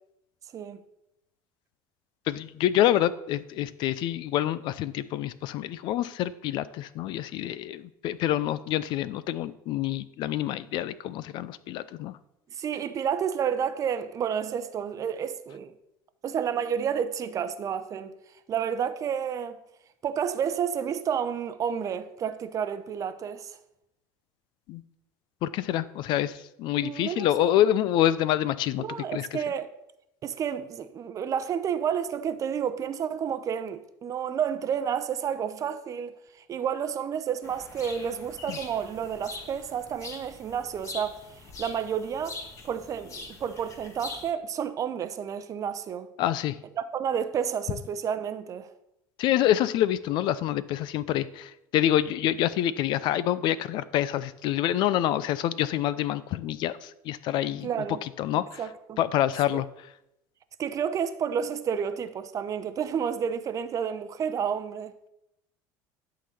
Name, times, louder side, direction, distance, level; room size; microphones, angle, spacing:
voice 1, 2.3-12.1 24.7-24.8 25.4-26.3 26.6-28.8 29.1-29.3 38.5-38.6 46.2-46.6 49.2-57.7 58.0-58.6 59.0-59.7, left 12 dB, 60° left, 0.5 m, -27 dB
voice 2, 12.6-15.7 16.2-18.1 18.5-19.6 20.0-23.5 26.8-27.5 28.8-29.7 30.2-36.1 36.5-41.3 41.6-46.1 46.8-48.7 57.6-58.0 58.6-59.0 59.5-59.6 60.6-64.9, right 8 dB, 35° right, 0.7 m, -30 dB
sound 1, 37.4-44.3, left 3 dB, 35° left, 1.7 m, -43 dB
11.5 x 3.9 x 6.6 m
supercardioid pair, 120°, 9 cm